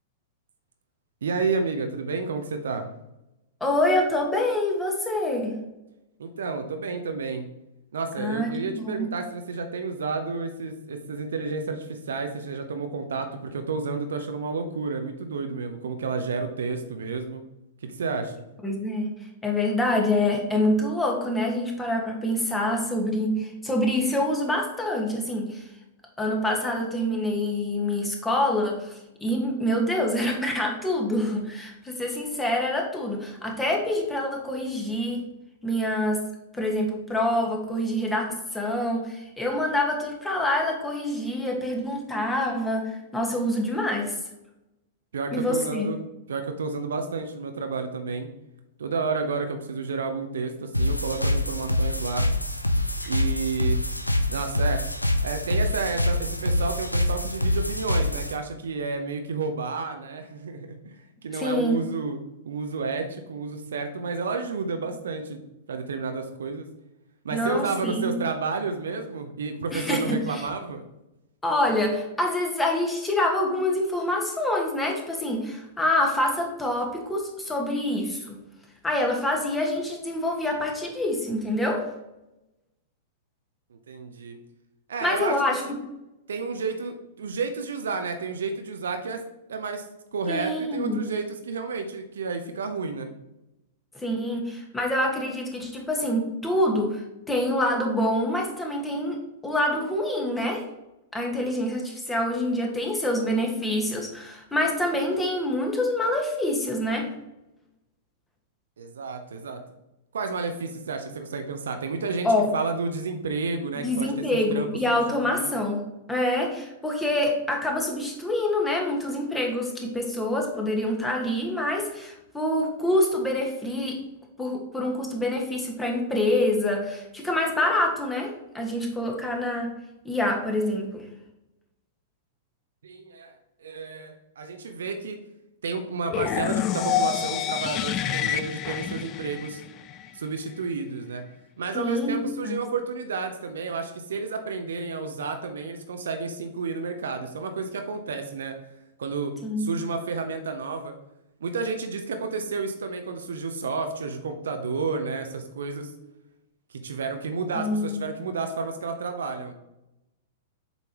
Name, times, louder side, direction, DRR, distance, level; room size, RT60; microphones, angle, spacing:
voice 1, 1.2-2.9 6.2-7.5 7.9-17.4 17.9-18.3 45.1-48.3 48.8-52.3 53.1-53.8 54.3-54.8 55.2-62.2 62.5-65.4 65.7-66.7 67.2-70.8 83.7-84.4 84.9-85.3 86.3-89.2 89.5-89.9 90.1-93.1 108.8-109.6 110.1-112.3 112.5-114.7 115.2-115.5 132.8-133.4 133.6-135.2 135.6-139.6 140.1-141.3 141.6-148.6 149.0-150.9 151.4-155.9 156.7-159.5, right 4 dB, 65° right, 7 dB, 0.7 m, -31 dB
voice 2, 3.6-5.5 8.2-9.1 18.6-19.1 19.4-25.6 26.2-35.2 35.6-36.2 36.6-44.1 45.3-45.9 61.3-61.8 67.3-68.2 69.7-70.4 71.4-78.4 78.8-81.8 85.0-85.6 90.3-91.0 94.0-97.0 97.3-99.2 99.4-100.6 101.1-107.0 112.2-112.5 113.7-115.8 116.1-124.0 124.4-129.7 130.0-131.0 141.7-142.6 149.4-149.7 157.5-158.0, left 1 dB, 10° left, 0 dB, 1.6 m, -26 dB
sound 1, 50.7-58.3, left 1 dB, 85° left, 0.6 m, -25 dB
sound 2, 136.1-140.1, left 10 dB, 30° left, 0.4 m, -28 dB
7.9 x 5.5 x 3.0 m, 0.91 s
figure-of-eight pair, 100°, 0 cm